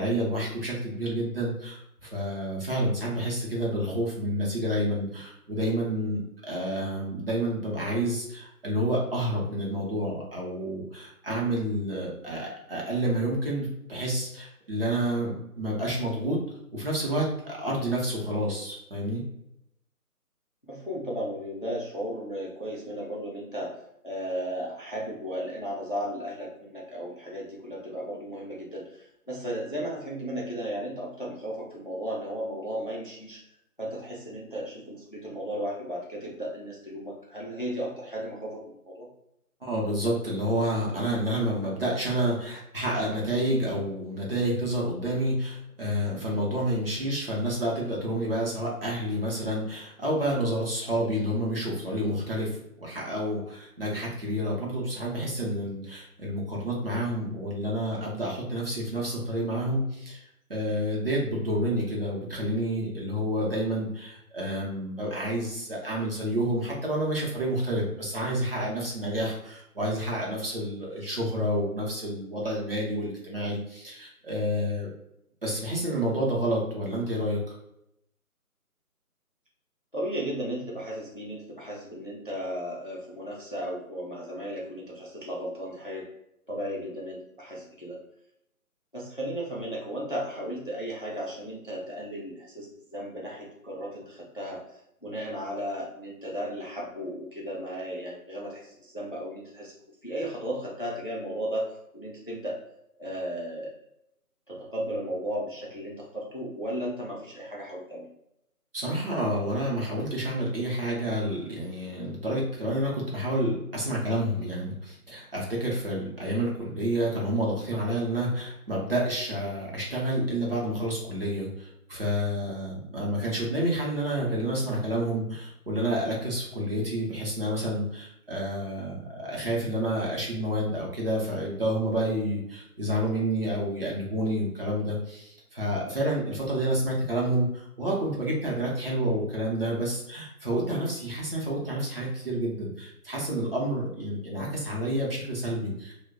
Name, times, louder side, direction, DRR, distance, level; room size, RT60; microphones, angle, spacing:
voice 1, 0.0-16.4 16.7-19.2 39.6-74.9 75.4-77.6 108.7-145.9, right 1 dB, 40° right, -4 dB, 0.7 m, -29 dB
voice 2, 20.6-23.7 24.0-33.4 33.8-38.6 39.0-39.1 79.9-86.0 86.5-88.0 88.9-99.7 100.0-101.7 101.9-102.6 103.0-103.7 104.5-108.1, equal, 35° left, -4 dB, 0.4 m, -35 dB
2.4 x 2.2 x 3.5 m, 0.81 s
figure-of-eight pair, 160°, 45 cm